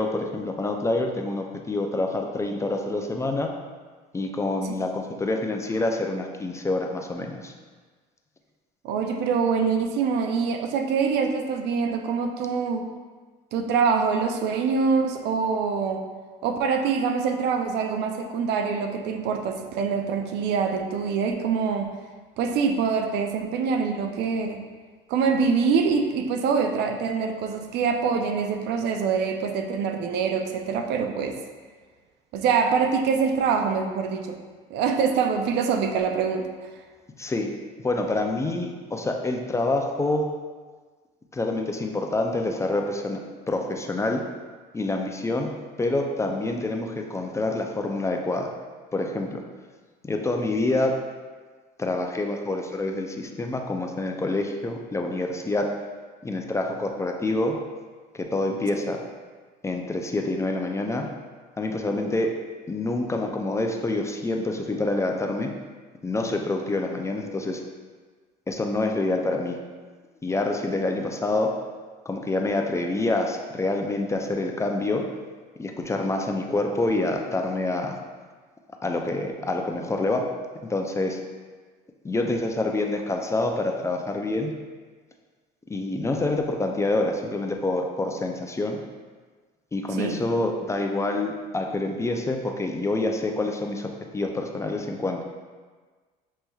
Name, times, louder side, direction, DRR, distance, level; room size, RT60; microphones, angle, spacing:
voice 1, 0.0-3.5 4.1-7.5 37.2-37.5 37.8-40.2 41.3-43.2 43.5-44.3 44.7-45.5 45.8-48.5 48.9-49.4 50.0-51.0 51.8-55.7 56.2-57.6 58.1-59.0 59.6-61.1 61.6-62.3 62.7-65.5 66.0-67.6 68.5-69.6 70.2-71.5 72.1-75.0 75.6-78.0 78.8-80.3 80.7-81.2 82.0-84.5 85.7-88.8 89.7-95.2, left 2 dB, 15° left, 2 dB, 0.4 m, -27 dB
voice 2, 8.8-12.8 13.5-16.0 16.4-21.9 22.4-24.6 25.1-31.4 32.3-34.4 34.7-36.5 90.0-90.2, right 5 dB, 70° right, 5 dB, 0.5 m, -24 dB
6.6 x 3.1 x 2.3 m, 1.4 s
supercardioid pair, 95°, 18 cm